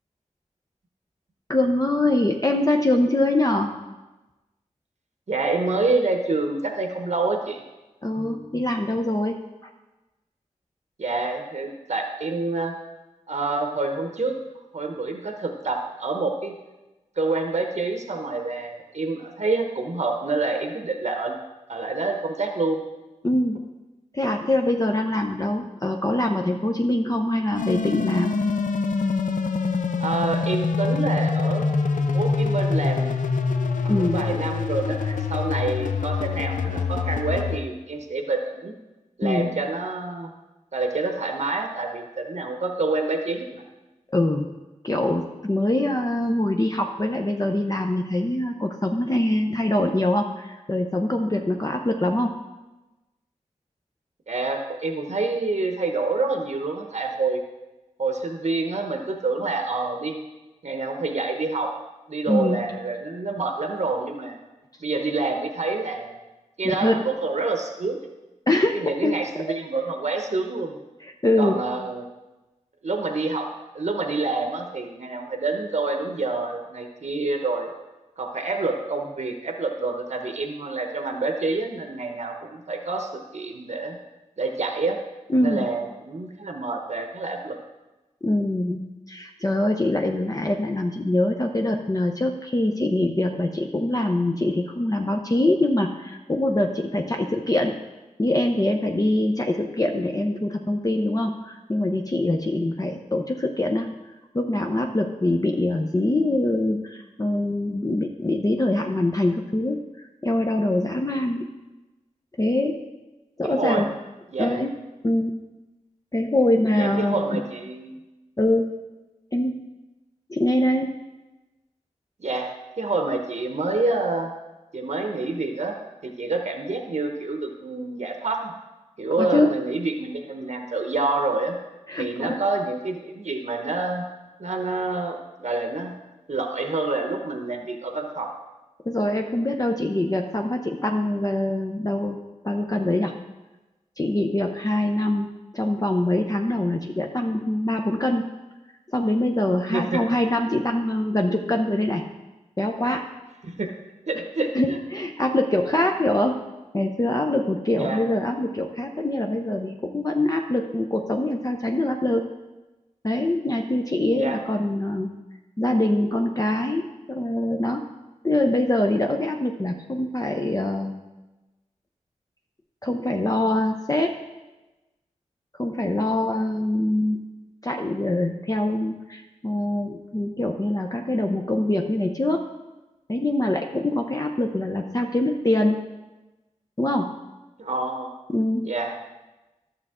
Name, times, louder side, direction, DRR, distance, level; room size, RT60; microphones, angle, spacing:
voice 1, 1.5-3.7 8.0-9.4 9.6-9.7 23.2-23.6 24.1-28.3 33.9-34.2 39.2-39.5 44.1-44.5 44.8-52.3 62.3-62.6 66.6-67.0 68.5-69.4 71.0-71.6 85.3-85.7 88.2-88.8 89.1-97.8 98.2-103.9 104.3-111.5 112.4-112.8 113.4-113.9 114.4-114.7 115.0-115.3 116.1-117.4 118.4-118.7 119.3-119.6 120.3-120.9 129.2-129.5 131.9-132.4 138.9-142.2 142.4-143.1 144.0-145.3 145.5-148.2 148.9-152.0 152.6-153.0 154.5-156.4 156.7-162.2 163.0-165.1 165.6-167.8 168.2-170.9 172.8-174.1 175.6-177.2 177.6-182.4 183.1-185.8 186.8-187.1 188.3-188.7, left 1 dB, 30° left, 2 dB, 0.7 m, -24 dB
voice 2, 5.3-7.6 11.0-12.7 13.3-14.4 14.7-16.5 17.2-21.4 21.7-22.8 30.0-31.7 31.9-33.1 34.0-38.7 39.2-40.3 40.7-43.6 54.3-57.4 58.0-60.2 60.6-61.7 62.1-64.4 64.8-66.1 66.6-68.1 68.7-70.8 71.4-72.1 72.8-73.5 73.7-77.7 78.2-84.0 84.4-85.0 85.4-87.6 113.4-113.9 114.3-114.6 116.8-117.9 122.2-122.5 122.8-124.3 124.7-125.8 126.0-128.5 129.0-131.6 132.0-134.1 134.4-136.0 136.3-138.3 149.7-150.0 153.4-153.7 154.1-154.8 157.8-158.0 164.2-164.4 187.6-188.1 188.6-188.9, right 3 dB, 60° right, 4 dB, 0.9 m, -27 dB
sound 1, 27.6-37.6, left 4 dB, 90° left, 0.5 m, -25 dB
12.0 x 6.7 x 3.6 m, 1.1 s
wide cardioid pair, 55°, 13 cm